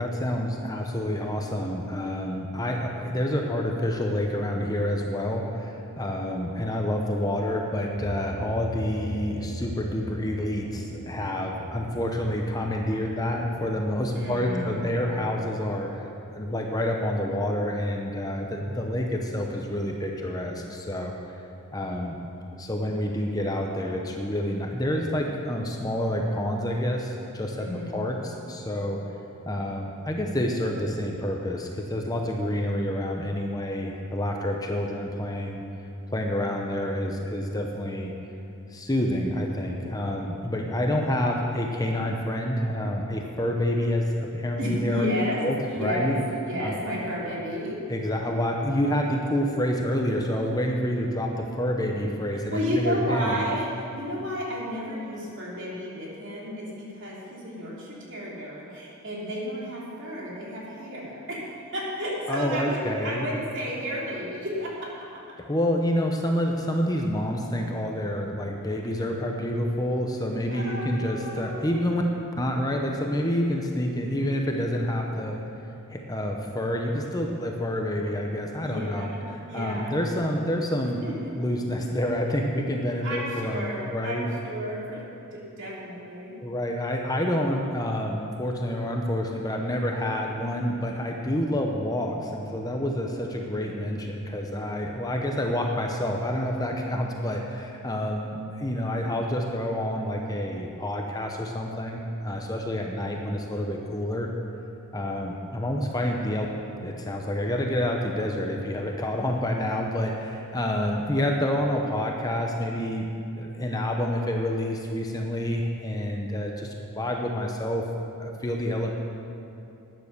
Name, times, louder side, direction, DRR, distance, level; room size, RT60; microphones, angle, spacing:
voice 1, 0.0-16.0 16.3-21.4 21.7-22.2 22.5-29.0 29.5-35.6 36.1-38.1 38.7-45.1 45.4-46.2 46.6-46.7 47.9-53.4 62.3-63.3 65.4-72.0 72.4-75.4 75.9-81.0 81.3-84.3 86.4-104.3 104.9-106.5 106.8-113.1 113.4-118.9, left 1 dB, 15° left, 1 dB, 0.8 m, -28 dB
sound 1, 8.0-14.9, left 1 dB, 75° right, 2.1 m, -39 dB
voice 2, 14.2-15.1 27.6-28.0 44.6-47.8 52.5-61.4 61.7-64.9 70.5-71.7 78.6-80.0 80.9-81.5 83.0-86.4, equal, 55° right, -5 dB, 3.2 m, -32 dB
12.0 x 9.7 x 6.7 m, 2.7 s
head